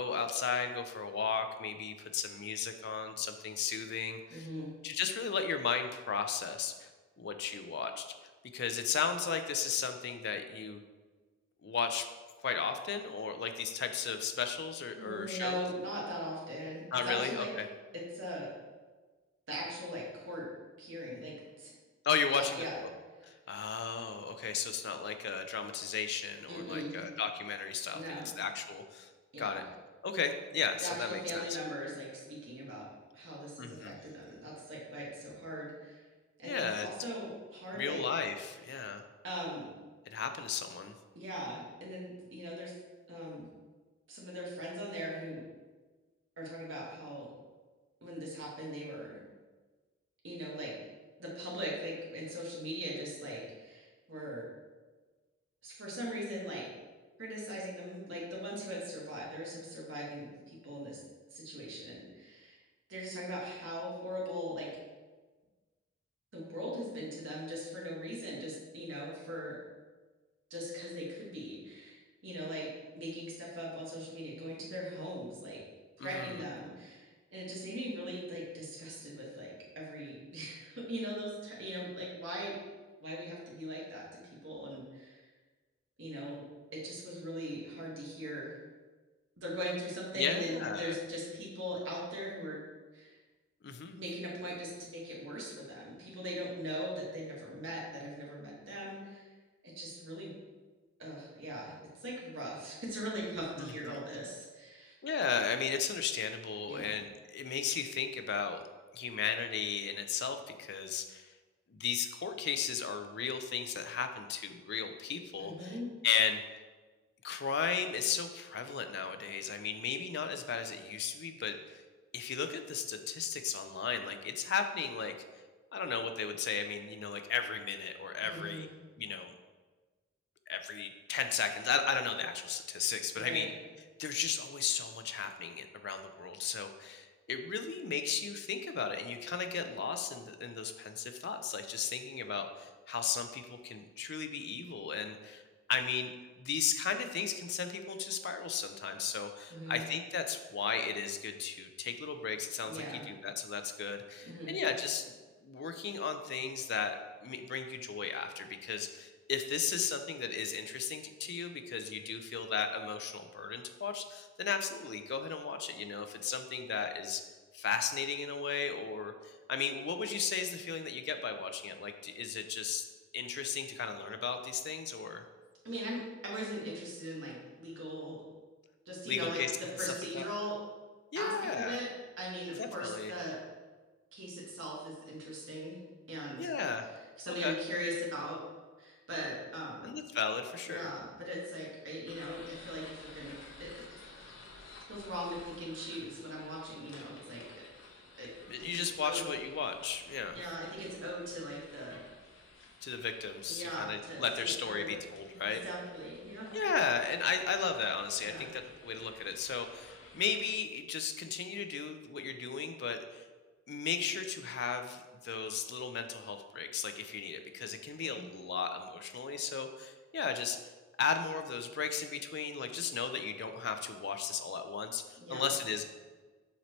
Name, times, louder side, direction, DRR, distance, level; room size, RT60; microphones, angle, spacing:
voice 1, 0.0-4.5 4.8-6.9 7.2-8.1 8.5-10.8 11.6-12.1 12.4-15.6 16.9-17.7 22.0-22.6 23.3-29.1 29.4-29.6 30.0-31.4 33.6-34.0 36.4-36.9 37.7-39.0 40.1-40.9 76.0-76.4 90.1-91.0 93.6-94.0 103.6-104.0 105.0-108.6 108.9-111.3 111.7-115.8 116.0-116.4 117.2-121.8 122.1-125.1 125.7-128.7 129.0-129.3 130.5-133.5 134.0-145.4 145.7-155.0 155.4-167.2 167.5-172.9 173.1-175.2 179.1-179.5 179.8-179.9 180.1-180.3 181.1-181.8 182.6-183.1 186.4-186.9 187.3-187.6 189.8-190.9 198.5-200.4 202.8-205.6 206.5-213.3 213.7-220.6 221.0-225.8, left 7 dB, 60° left, 8 dB, 0.5 m, -35 dB
voice 2, 4.3-4.7 15.0-17.5 17.9-18.5 19.5-20.5 20.8-21.7 22.3-22.8 26.5-27.0 27.9-28.3 29.3-29.6 30.8-32.8 33.1-36.0 36.4-38.0 39.2-39.7 41.1-42.7 43.1-43.5 44.1-45.4 46.4-47.3 48.0-49.2 50.2-50.8 51.2-54.5 55.6-56.7 57.2-61.0 61.3-62.6 62.9-64.7 66.3-69.6 70.5-75.6 76.0-82.6 83.0-85.3 86.0-86.4 86.7-88.6 89.4-92.6 92.9-93.1 93.9-99.3 99.6-100.3 101.0-105.0 106.7-107.0 115.4-115.9 128.2-128.7 133.1-133.5 149.5-149.8 152.6-153.0 154.2-154.6 175.6-178.2 178.8-180.5 181.1-181.9 182.2-183.4 184.1-185.8 186.1-186.5 187.2-188.4 188.8-189.9 190.7-193.3 193.6-193.7 194.9-197.6 198.2-198.3 198.6-199.2 200.3-202.0 203.5-205.0 205.4-206.5 208.2-208.5 218.0-218.2 225.2-225.6, equal, 75° right, -3 dB, 1.7 m, -40 dB
sound 1, 192.0-210.5, left 3 dB, 80° left, 0.9 m, -55 dB
6.8 x 4.4 x 3.1 m, 1.3 s
head